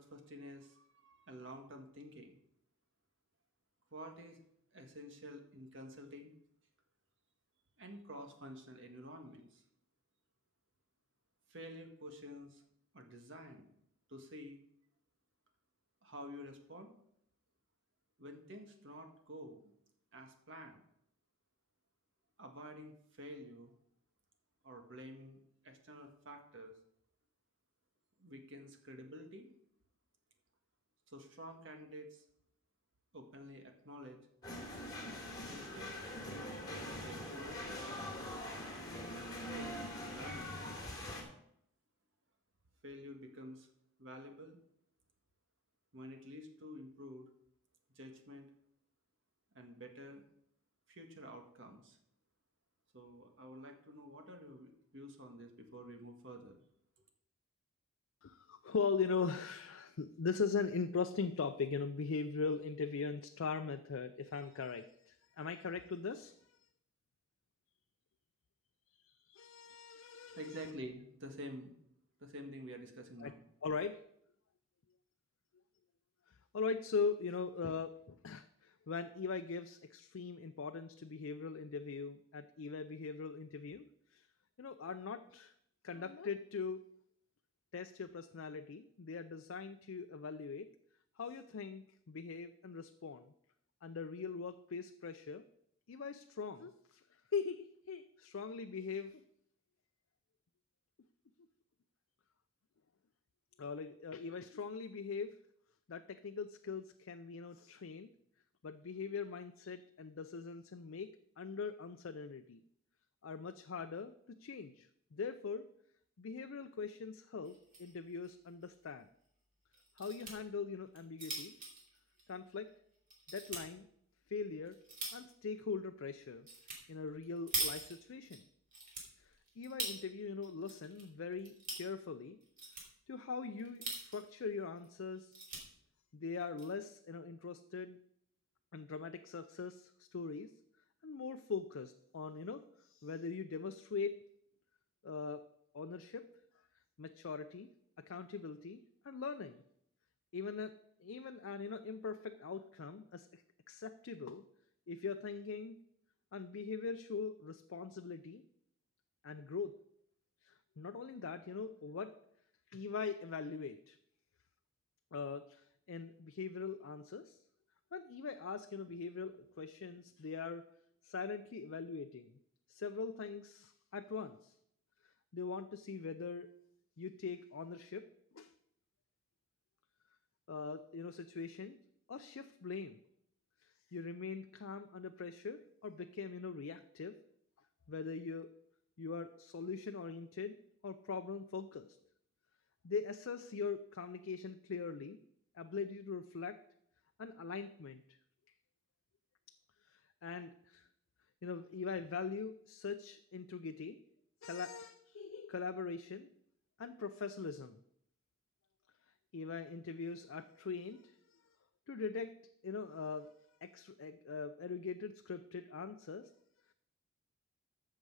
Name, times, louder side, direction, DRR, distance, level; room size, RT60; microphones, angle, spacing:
voice 1, 0.0-2.4 3.9-4.4 4.7-6.3 7.8-9.6 11.5-12.6 12.9-13.8 14.1-14.6 16.0-16.9 18.2-19.7 20.1-20.8 22.4-23.7 24.6-26.8 28.2-29.5 31.1-32.2 33.1-34.2 35.4-36.0 37.0-37.8 39.1-40.5 42.8-43.7 44.0-44.6 45.9-47.3 47.9-48.5 49.5-50.2 50.9-52.0 52.9-56.6 70.3-71.7 72.2-73.4, equal, 60° right, 5 dB, 1.7 m, -50 dB
sound 1, 34.4-41.2, left 1 dB, 20° left, 2.7 m, -43 dB
voice 2, 58.2-66.3 69.1-70.5 73.2-73.3 73.6-74.0 76.5-83.8 84.1-84.2 84.6-85.5 85.8-86.8 87.7-90.7 91.2-93.3 93.8-95.4 95.9-97.0 97.3-99.2 103.6-105.4 105.9-108.1 108.6-111.1 111.4-112.6 113.2-114.9 115.1-115.7 116.2-119.1 120.0-121.5 122.3-122.7 123.3-123.9 124.3-124.8 125.1-126.5 126.9-128.4 129.6-132.4 133.1-135.3 136.1-138.0 138.7-140.5 141.0-144.2 145.0-145.4 145.7-146.3 147.0-147.7 148.1-148.8 149.0-149.6 150.3-153.4 153.7-154.4 154.9-155.7 156.3-158.4 159.2-159.8 160.4-162.2 162.7-164.0 165.1-165.6 165.9-167.4 167.9-170.7 171.0-172.3 172.7-174.5 175.3-176.5 177.0-178.0 178.3-178.5 180.5-181.8 182.1-183.0 183.9-187.2 187.9-188.5 189.0-190.6 190.8-192.0 192.8-195.2 195.6-196.6 197.2-198.0 200.2-200.8 201.4-204.0 204.4-206.3 206.8-207.8 209.3-211.1 211.9-212.4 212.6-213.3 213.6-216.3, left 5 dB, 75° left, 8 dB, 0.5 m, -41 dB
sound 2, 117.4-117.9 118.2-118.3 118.6-118.7 119.7-120.3 120.9-122.7 123.1-123.6 124.3-125.3 126.5-126.8 127.1-128.4 128.7-130.0 130.4-131.0 131.3-131.9 132.4-132.9 133.6-134.3 134.8-134.9 135.1-135.6 136.3-136.7, right 2 dB, 40° right, 2.8 m, -42 dB
13.5 x 6.6 x 4.8 m, 0.70 s
head